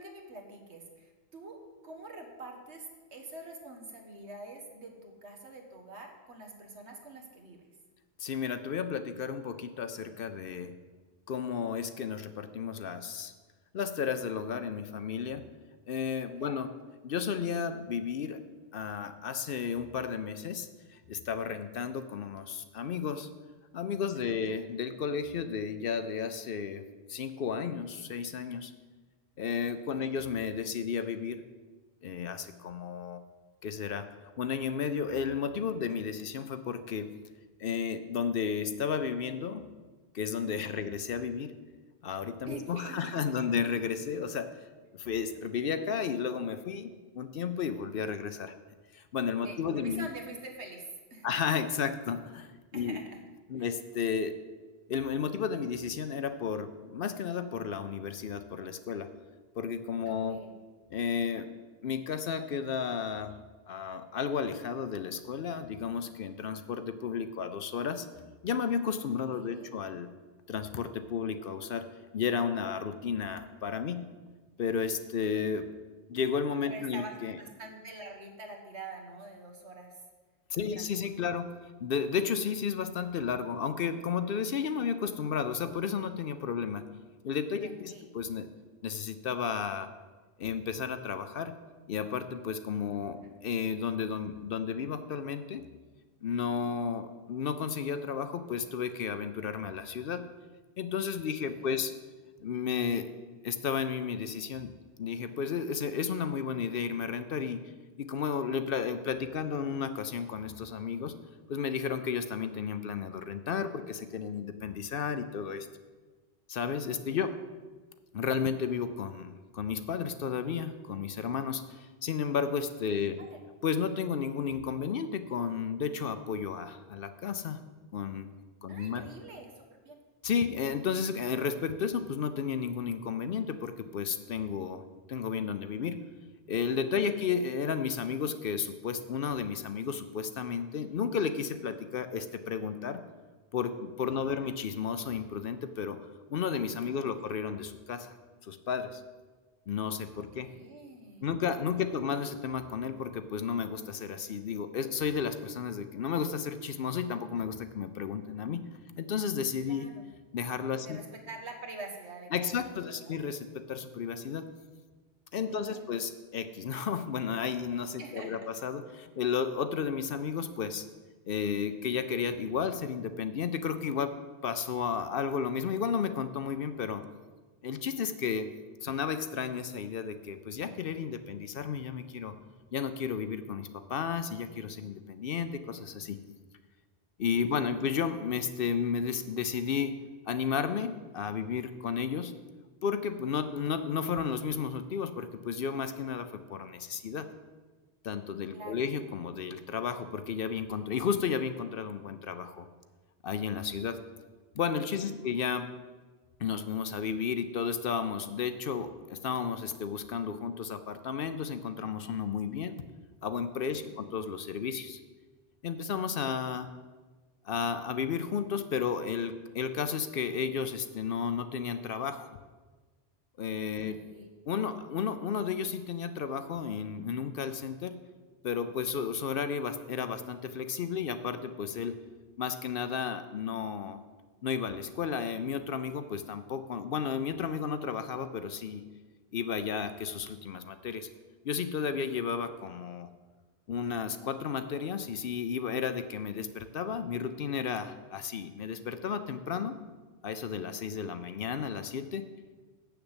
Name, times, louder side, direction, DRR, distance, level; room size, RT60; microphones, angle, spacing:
voice 1, 0.0-7.7 14.7-14.8 16.4-16.6 24.1-24.5 29.9-30.2 40.6-40.9 42.4-43.2 49.4-51.3 52.7-53.2 53.6-53.7 60.0-60.5 69.3-69.9 76.7-80.0 80.5-81.1 87.6-88.1 93.1-93.3 101.4-101.9 117.0-117.3 123.2-123.4 128.7-130.0 137.0-137.2 144.1-144.5 147.1-147.3 150.1-152.3 159.6-160.0 160.8-163.2 165.5-165.9 168.0-168.5 187.5-187.9 198.5-198.8 205.0-205.4 213.7-214.1 223.7-224.3 224.6-224.8, right 2 dB, 85° right, 3 dB, 1.7 m, -47 dB
voice 2, 8.2-10.7 11.3-13.3 13.7-15.5 15.9-16.7 17.0-18.4 18.7-20.7 21.1-23.3 23.7-26.8 27.1-28.7 29.4-31.4 32.0-33.2 33.6-37.1 37.6-39.6 40.1-41.5 42.0-44.5 44.9-48.5 48.9-50.1 51.2-53.0 53.5-54.4 54.9-59.1 59.6-60.4 60.9-61.5 61.8-63.4 63.7-68.1 68.4-70.1 70.5-71.9 72.1-74.0 74.6-75.7 76.1-77.4 80.5-81.5 81.8-86.8 87.2-88.5 88.8-89.9 90.4-91.5 91.9-95.6 96.2-100.2 100.8-101.9 102.4-103.1 103.4-107.7 108.0-111.1 111.5-115.7 116.5-117.3 118.1-123.2 123.6-127.6 127.9-128.3 128.6-129.1 130.2-134.8 135.1-136.0 136.5-143.0 143.5-146.0 146.3-148.1 148.4-149.0 149.7-150.5 151.2-158.6 159.0-159.9 160.3-161.0 162.3-164.4 165.3-170.8 171.3-174.2 174.4-177.0 177.6-178.5 178.8-182.3 182.7-186.2 187.2-190.0 190.3-192.3 192.8-197.3 198.0-202.7 203.2-204.0 204.6-205.7 206.4-212.8 213.2-215.0 215.6-216.7 217.4-222.3 223.4-224.0 224.5-227.9 228.4-232.0 232.4-234.0 234.4-238.8 239.3-241.1 241.4-243.1 243.7-249.8 250.2-252.2, left 7 dB, 60° left, 11 dB, 0.7 m, -33 dB
7.1 x 6.8 x 8.0 m, 1.3 s
omnidirectional pair, 1.1 m